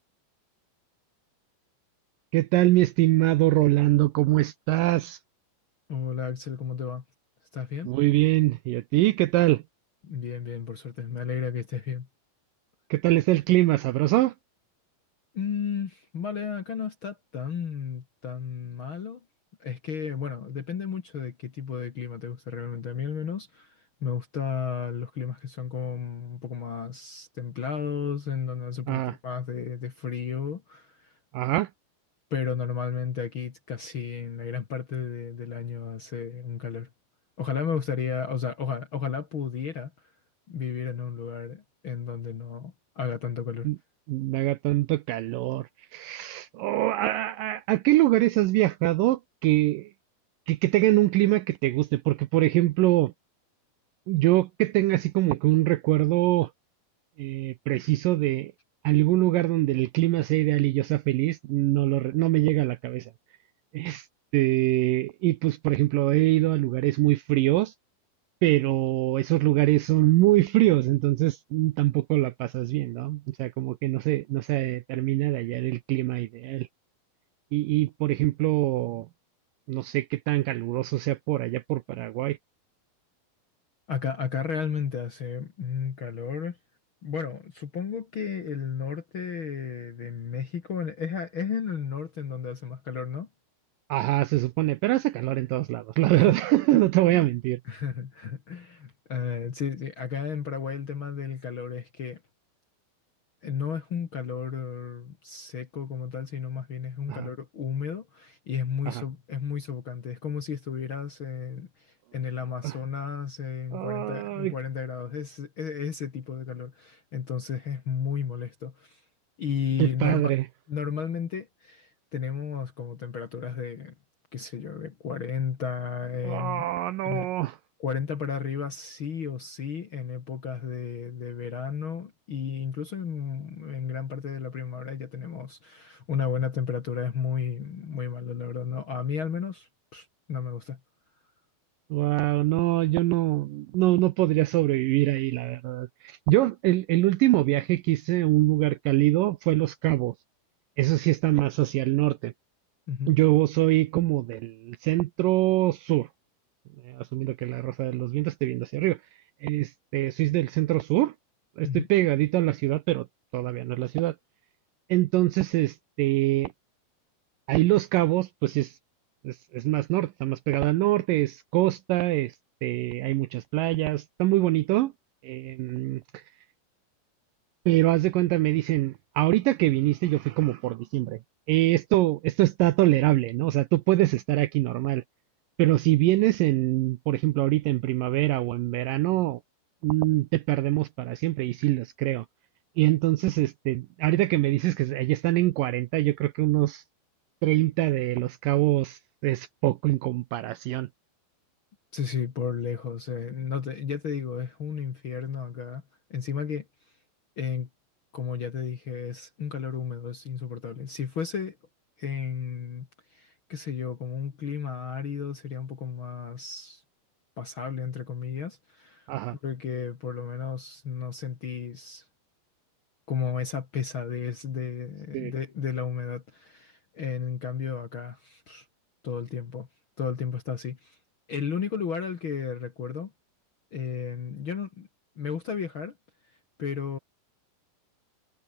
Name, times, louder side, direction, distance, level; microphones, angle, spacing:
voice 1, 2.3-5.2 7.9-9.6 12.9-14.3 28.9-29.1 31.3-31.7 43.6-43.8 44.1-49.9 50.5-53.1 54.1-56.5 57.2-58.5 58.8-63.1 63.7-64.1 64.3-67.7 68.4-76.7 77.5-79.1 79.7-82.4 93.9-97.6 107.1-107.3 108.9-109.0 112.6-112.8 113.7-114.5 119.8-120.4 126.2-127.5 141.9-150.1 150.8-152.3 153.1-156.1 156.9-159.0 159.4-161.1 161.6-163.1 163.3-164.2 164.9-166.5 167.5-168.7 169.2-172.3 172.6-174.9 175.2-176.2 177.7-181.2 181.5-185.0 185.6-189.4 189.8-192.3 192.8-196.8 197.4-200.9 219.1-219.4 225.1-225.3, right 17 dB, 80° right, 2.1 m, -24 dB
voice 2, 5.9-7.0 7.5-7.9 10.0-12.1 15.3-19.2 19.6-31.2 32.3-36.9 37.4-40.1 40.5-43.7 83.9-86.6 87.0-93.3 96.1-96.3 97.1-97.3 97.6-102.2 103.4-119.0 119.4-120.4 120.7-123.9 124.3-126.7 127.0-127.3 127.8-140.8 152.9-153.1 161.6-161.9 201.9-205.8 206.1-206.7 207.4-207.7 208.1-211.6 212.0-216.8 217.4-222.0 223.1-228.7 229.0-229.7 230.0-231.0 231.3-233.1 233.7-234.9 235.2-235.9 236.6-237.0, left 7 dB, 55° left, 1.5 m, -33 dB
omnidirectional pair, 4.5 m